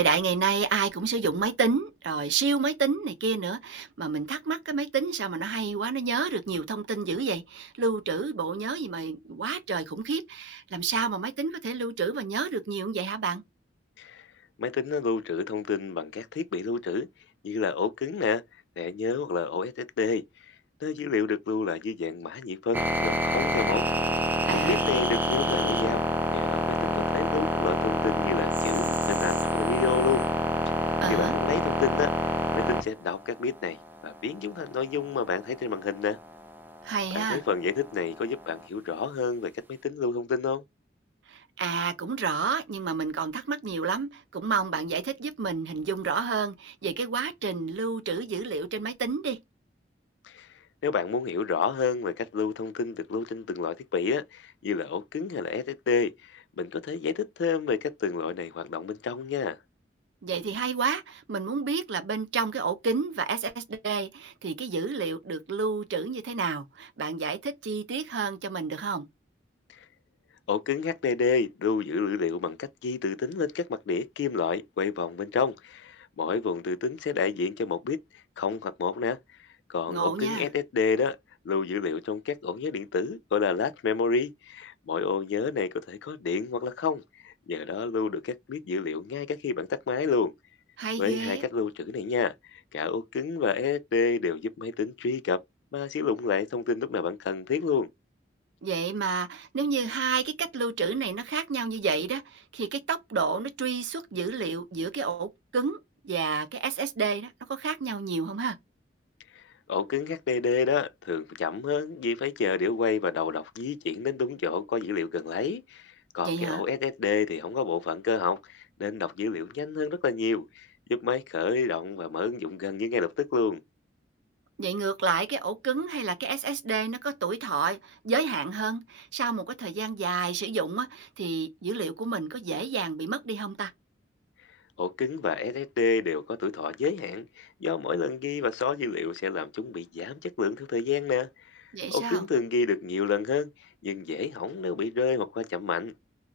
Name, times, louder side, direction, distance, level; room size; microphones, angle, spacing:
voice 1, 0.0-13.4 24.4-24.8 31.0-31.3 36.8-37.4 41.3-49.4 60.2-69.1 79.9-80.5 90.8-91.4 98.6-105.8 106.0-108.6 116.2-116.6 124.6-133.7 141.7-142.2, right 5 dB, 80° right, 0.5 m, -29 dB
voice 2, 14.6-17.1 17.4-18.4 18.8-20.2 20.8-23.8 24.5-26.0 26.3-30.3 31.1-33.8 34.0-36.2 37.1-40.6 50.2-50.5 50.8-59.6 70.5-78.0 78.4-79.2 79.7-81.2 81.5-90.3 91.0-95.4 95.7-97.9 109.7-115.8 116.1-118.4 118.8-123.6 134.8-141.3 141.5-141.6 141.9-143.5 143.8-145.9, left 5 dB, 80° left, 0.3 m, -29 dB
sound 1, 22.7-38.7, equal, 10° right, 0.3 m, -28 dB
2.5 x 2.4 x 2.9 m
head